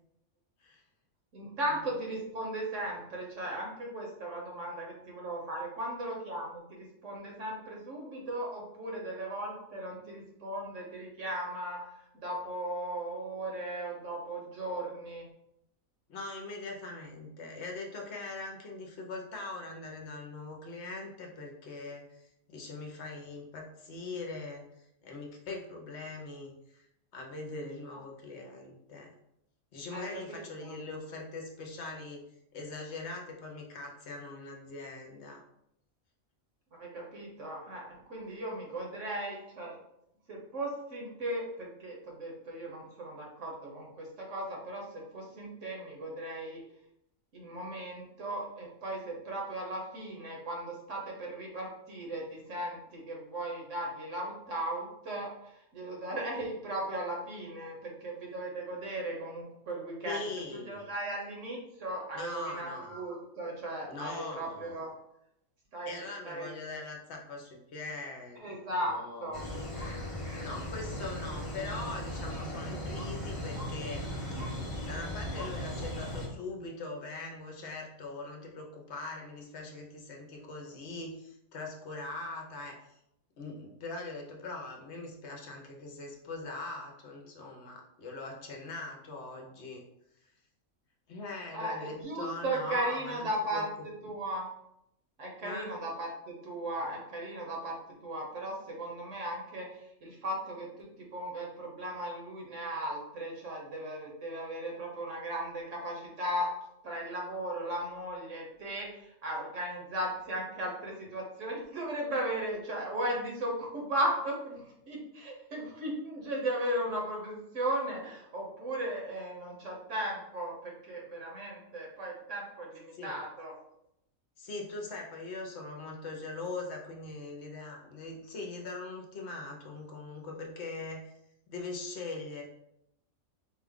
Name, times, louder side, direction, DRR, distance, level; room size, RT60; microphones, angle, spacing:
voice 1, 1.3-11.8 12.1-15.3 29.9-30.7 36.8-39.8 40.3-46.6 47.3-60.3 60.5-64.9 65.7-66.5 68.4-69.4 91.5-93.7 94.0-94.5 95.2-106.5 106.8-123.5, right 1 dB, 60° right, -1 dB, 1.2 m, -37 dB
voice 2, 16.1-24.6 25.0-26.9 27.1-29.1 29.7-32.2 32.5-35.4 60.0-60.8 62.1-62.9 63.9-64.8 65.9-68.5 68.8-69.3 70.1-74.1 74.9-83.0 83.4-89.8 91.1-93.6 95.4-95.7 122.9-123.2 124.4-131.1 131.5-132.4, left 3 dB, 55° left, 0 dB, 1.0 m, -41 dB
countryside close from city, 69.3-76.3, equal, 30° left, 0.8 m, -37 dB
4.5 x 2.3 x 3.6 m, 0.79 s
omnidirectional pair, 1.5 m